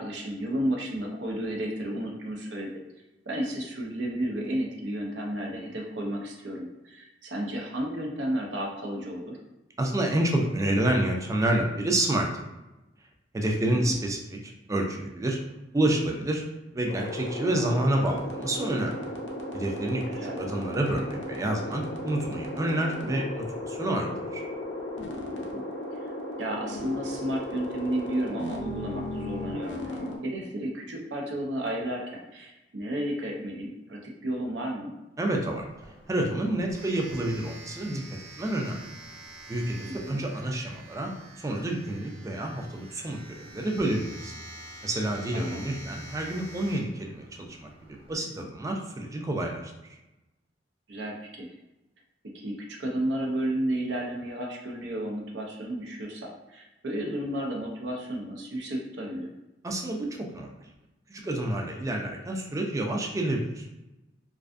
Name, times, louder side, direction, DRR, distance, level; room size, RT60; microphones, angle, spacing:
voice 1, 0.0-2.7 3.3-9.4 13.7-14.0 20.1-20.4 25.3-25.6 26.4-30.0 30.2-34.9 39.8-40.3 45.3-45.7 50.9-51.5 52.2-59.3, right 1 dB, 85° right, 0 dB, 0.6 m, -32 dB
voice 2, 9.8-12.4 13.3-14.4 14.7-15.4 15.7-16.4 16.7-19.0 19.5-24.1 24.3-24.4 35.2-35.6 36.1-38.8 39.5-41.1 41.4-44.3 44.8-49.7 59.6-60.5 61.1-63.6, right 1 dB, 20° right, 1 dB, 0.3 m, -28 dB
sound 1, 16.9-30.2, left 1 dB, 80° left, 0.5 m, -36 dB
Domestic sounds home sounds, 35.7-48.1, right 1 dB, 35° right, 0.9 m, -47 dB
2.4 x 2.3 x 2.4 m, 0.99 s
head